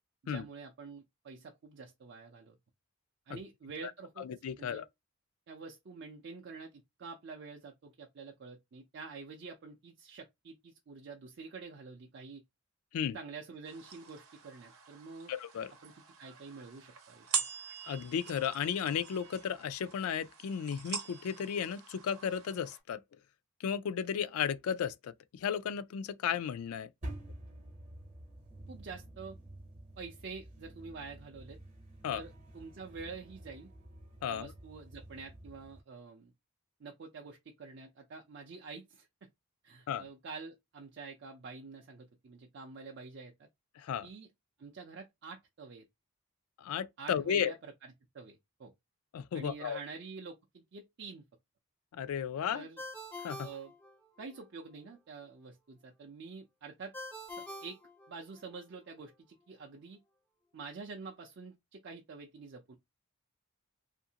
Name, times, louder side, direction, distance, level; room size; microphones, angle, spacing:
voice 1, 0.2-2.6 3.3-4.3 4.6-4.8 5.5-6.7 7.0-12.4 13.1-15.3 15.8-17.3 28.7-29.4 30.0-31.6 32.1-33.7 34.3-36.3 36.8-39.3 39.6-43.3 44.0-44.3 44.6-45.8 47.0-47.5 48.1-48.7 49.3-51.2 52.5-52.8 53.4-53.7 54.2-56.9 57.3-57.8 58.1-60.0 60.5-62.8, right 4 dB, 55° right, 0.4 m, -47 dB
voice 2, 4.2-4.8 12.9-13.2 15.3-15.7 17.8-23.0 23.6-26.9 32.0-32.2 34.2-34.5 39.9-40.0 43.8-44.1 46.6-47.5 49.1-49.8 51.9-52.7 53.2-53.5, left 8 dB, 85° left, 0.3 m, -34 dB
sound 1, 13.6-22.8, right 7 dB, 85° right, 0.8 m, -43 dB
sound 2, 27.0-35.8, right 1 dB, 35° right, 0.8 m, -49 dB
Ringtone, 52.8-54.4 56.9-58.6, left 1 dB, 10° left, 0.4 m, -46 dB
2.7 x 2.5 x 2.7 m
head